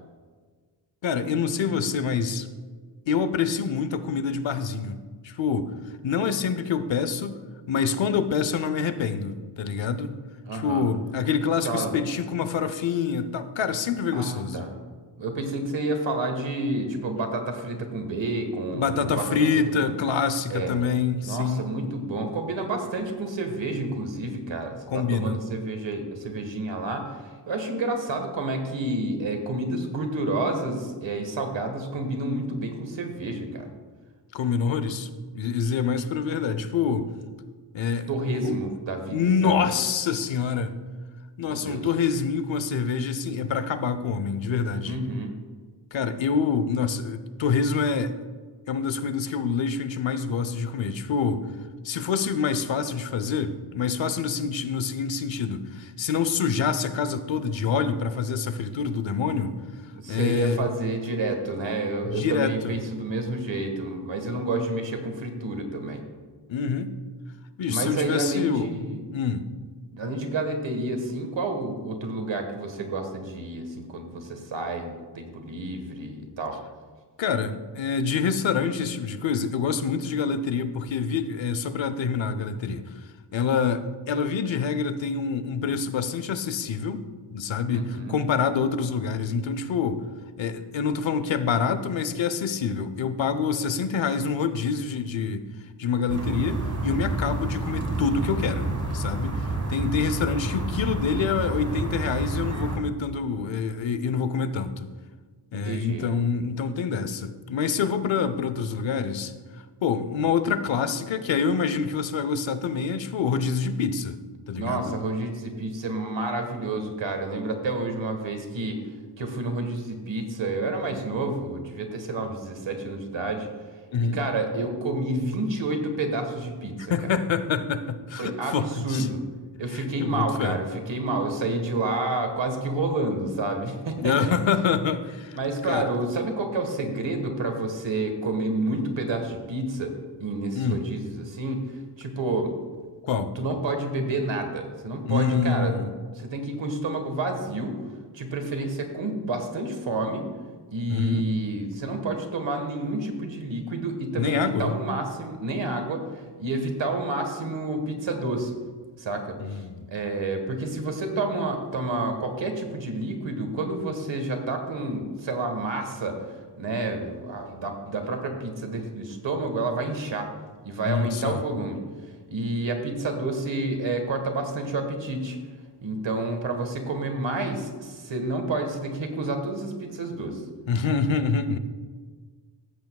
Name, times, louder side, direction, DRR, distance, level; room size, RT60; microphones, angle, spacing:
voice 1, 1.0-2.5 3.1-5.7 6.0-7.4 7.7-10.2 10.5-14.7 18.7-21.7 24.9-25.4 34.3-37.1 37.7-38.6 39.1-40.7 41.4-45.0 45.9-48.1 48.7-51.4 51.8-59.6 60.1-60.7 62.0-62.7 66.5-66.9 67.6-68.9 69.1-69.4 77.2-82.8 83.3-90.0 90.4-95.5 95.8-99.4 99.7-104.9 105.5-109.3 109.8-114.2 114.5-114.9 123.9-124.2 126.7-129.1 129.7-130.6 134.0-135.4 135.7-135.9 140.6-140.8 143.0-143.3 145.0-146.0 150.9-151.2 154.1-154.7 159.4-159.9 170.9-171.4 180.7-181.6, left 6 dB, 90° left, 11 dB, 0.7 m, -26 dB
voice 2, 10.5-10.8 11.6-12.0 14.1-14.8 15.2-19.2 19.8-19.9 20.5-20.8 21.2-33.7 38.1-39.7 41.4-41.9 44.8-45.3 59.9-66.0 67.7-69.0 69.9-76.6 87.7-88.2 105.6-106.1 114.6-118.8 119.2-123.5 124.0-126.9 128.2-129.2 129.6-134.3 135.3-139.9 140.2-141.7 142.0-142.5 143.3-145.7 146.1-147.8 148.1-150.3 150.7-158.6 159.0-159.6 159.9-170.3 170.6-171.8 172.3-175.4 175.8-180.4, right 2 dB, 80° right, 5 dB, 1.5 m, -29 dB
sound 1, 96.1-102.8, right 2 dB, 40° right, 1.8 m, -29 dB
15.5 x 8.2 x 2.3 m, 1.5 s
wide cardioid pair, 80°, 44 cm